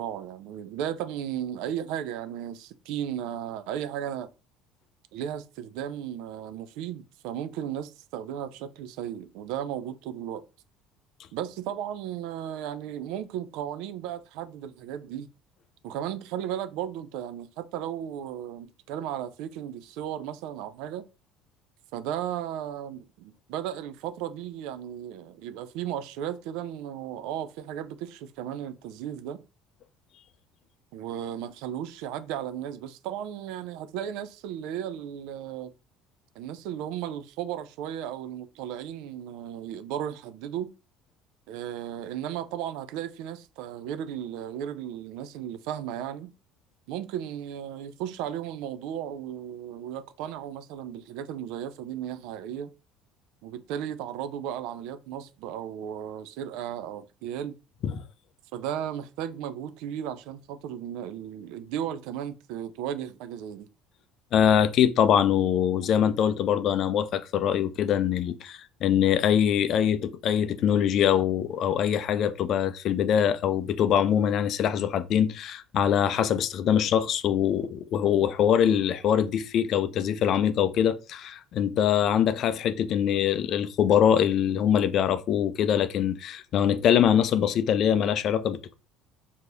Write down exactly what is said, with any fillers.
آه، يعني بدايةً من أي حاجة يعني سكين أي حاجة ليها استخدام مفيد، فممكن الناس تستخدمها بشكل سيء، وده موجود طول الوقت. بس طبعًا يعني ممكن قوانين بقى تحدد الحاجات دي، وكمان تخلّي بالك برضه أنت يعني حتى لو بتتكلم على faking الصور مثلًا أو حاجة، فده بدأ الفترة دي يعني يبقى في مؤشرات كده إنه آه، في حاجات بتكشف كمان التزييف ده. وما تخلّوش يعدّي على الناس، بس طبعًا يعني هتلاقي ناس اللي هي ال الناس اللي هم الخبرا شوية أو المطّلعين يقدروا يحدّدوا، آآ إنّما طبعًا هتلاقي في ناس ت غير ال غير الناس اللي فاهمة يعني، ممكن ي يخُش عليهم الموضوع و ويقتنعوا مثلًا بالحاجات المزيّفة دي إن هي حقيقية، وبالتالي يتعرّضوا بقى لعمليات نصب أو سرقة أو اغتيال، فده محتاج مجهود كبير عشان خاطر إن ال الدول كمان ت تواجه حاجة زي دي. أكيد طبعًا، وزي ما أنت قُلت برضه أنا موافقك في الرأي وكده إن ال إن أي أي تك أي تكنولوجيا أو أو أي حاجة بتبقى في البداية أو بتبقى عمومًا يعني سلاح ذو حدين على حسب استخدام الشخص، و وهو حوار ال حوار الdeepfake أو التزييف العميق أو كده، أنت عندك حق في حتة إن ال الخبراء اللي هم اللي بيعرفوه وكده، لكن لو هنتكلم عن الناس البسيطة اللي هي ما لهاش علاقة بالتك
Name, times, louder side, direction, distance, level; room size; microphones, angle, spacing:
voice 1, 0.0-4.3 5.1-10.4 11.3-15.3 15.8-21.1 21.9-29.4 30.9-35.7 36.4-40.7 41.5-46.3 46.9-52.7 53.4-57.6 58.5-63.7, right 10 dB, 65° right, 0.3 m, -35 dB
voice 2, 64.3-88.8, left 9 dB, 55° left, 0.4 m, -23 dB
4.4 x 2.7 x 2.6 m
hypercardioid pair, 60°, 0 cm